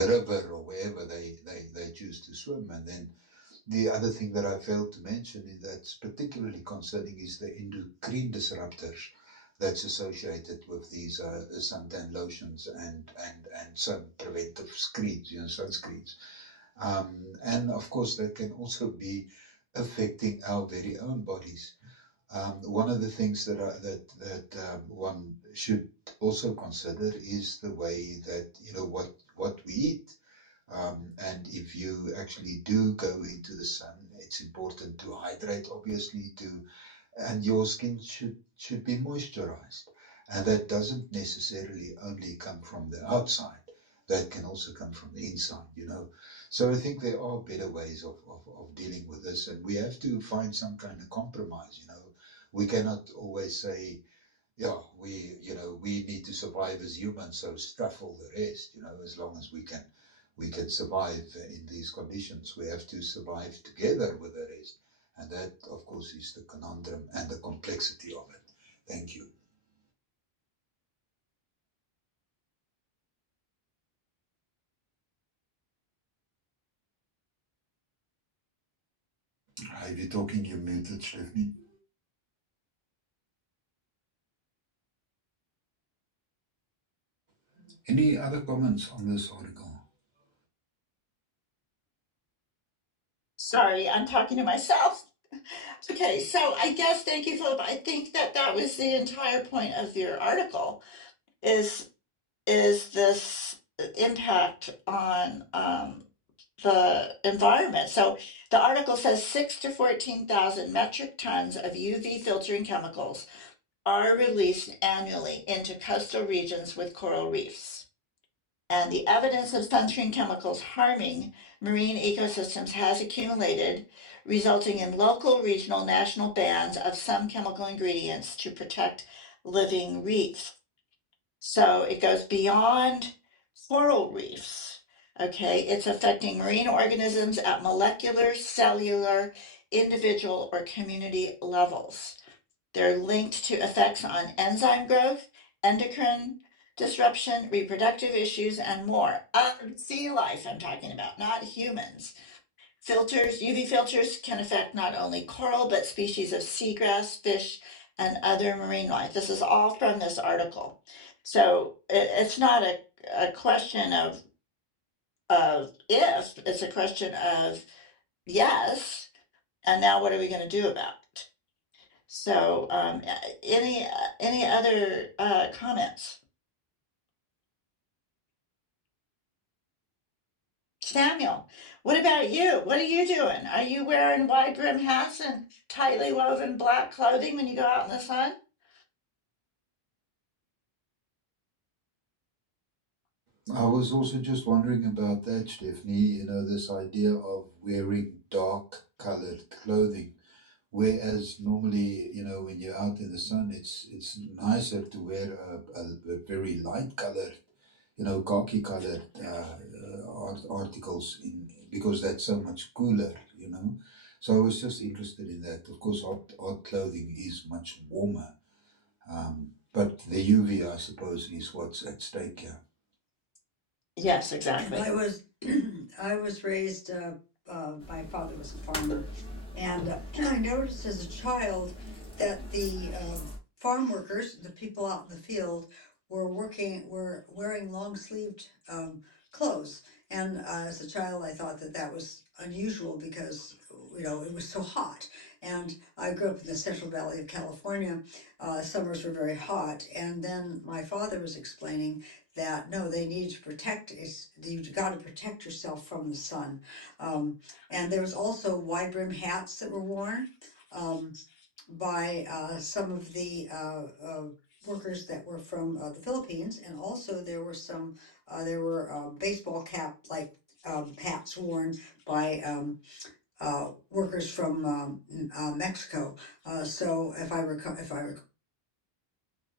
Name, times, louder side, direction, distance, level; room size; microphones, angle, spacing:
voice 1, 0.0-25.8 26.2-29.1 29.4-30.0 30.3-38.3 38.6-43.6 44.1-53.9 54.6-64.7 65.2-68.2 68.6-69.2 79.6-81.8 87.6-89.8 193.5-207.4 208.0-218.3 219.0-222.6, right 4 dB, 50° right, 0.7 m, -33 dB
voice 2, 93.4-95.0 95.4-101.1 101.4-101.8 102.5-106.0 106.6-113.5 113.9-117.8 118.7-130.5 131.4-133.1 133.7-134.8 135.2-142.3 142.7-146.3 146.8-152.4 152.8-162.8 163.0-164.2 165.3-167.9 168.3-169.1 169.6-171.2 172.1-176.2 180.8-185.4 185.7-188.3 224.0-224.8, left 3 dB, 75° left, 0.9 m, -27 dB
voice 3, 224.6-227.1 227.5-229.2 229.5-233.3 233.6-261.2 261.7-264.3 264.6-270.3 270.6-273.1 273.4-278.2, left 2 dB, 25° left, 1.2 m, -34 dB
sound 1, 227.8-233.4, equal, 10° left, 0.3 m, -40 dB
2.5 x 2.3 x 2.4 m
omnidirectional pair, 1.0 m